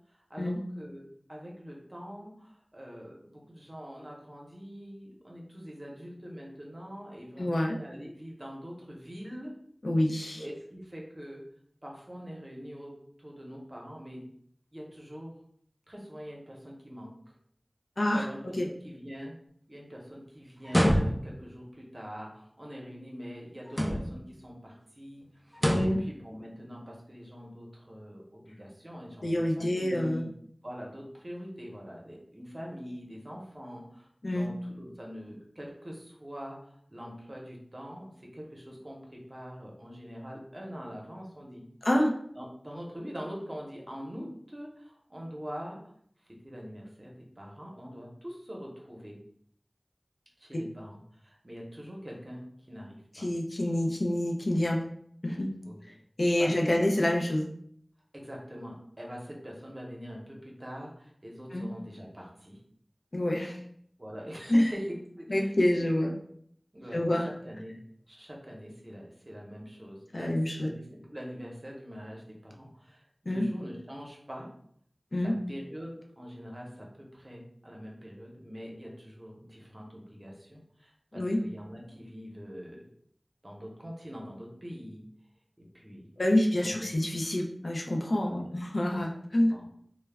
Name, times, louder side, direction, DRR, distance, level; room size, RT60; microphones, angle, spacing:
voice 1, 0.1-9.5 10.4-11.4 11.8-14.2 14.7-15.3 15.9-17.1 18.1-19.4 19.7-30.3 30.6-34.1 34.3-41.7 42.4-45.8 46.4-49.2 50.4-53.3 55.6-55.8 56.4-56.8 58.1-62.6 64.0-65.9 66.7-67.8 68.1-74.5 75.2-82.8 83.4-85.0 85.6-86.1 86.6-86.7 88.1-88.5 89.5-89.6, equal, 45° right, -2 dB, 0.7 m, -44 dB
voice 2, 7.4-7.8 9.8-10.4 18.0-18.3 18.6-18.7 25.7-26.0 29.2-30.2 34.2-34.5 41.8-42.2 50.5-50.6 53.2-54.8 55.2-55.5 56.2-57.5 61.5-61.7 63.1-63.6 64.5-64.6 65.3-66.2 66.9-67.3 70.1-70.7 73.3-73.5 75.1-75.4 81.1-81.4 86.2-89.5, left 1 dB, 85° left, 1 dB, 0.4 m, -27 dB
sound 1, 20.6-21.5 23.7-24.3 25.5-26.1, equal, 5° left, 0.4 m, -26 dB
2.2 x 2.0 x 3.3 m, 0.66 s
wide cardioid pair, 45°, 0 cm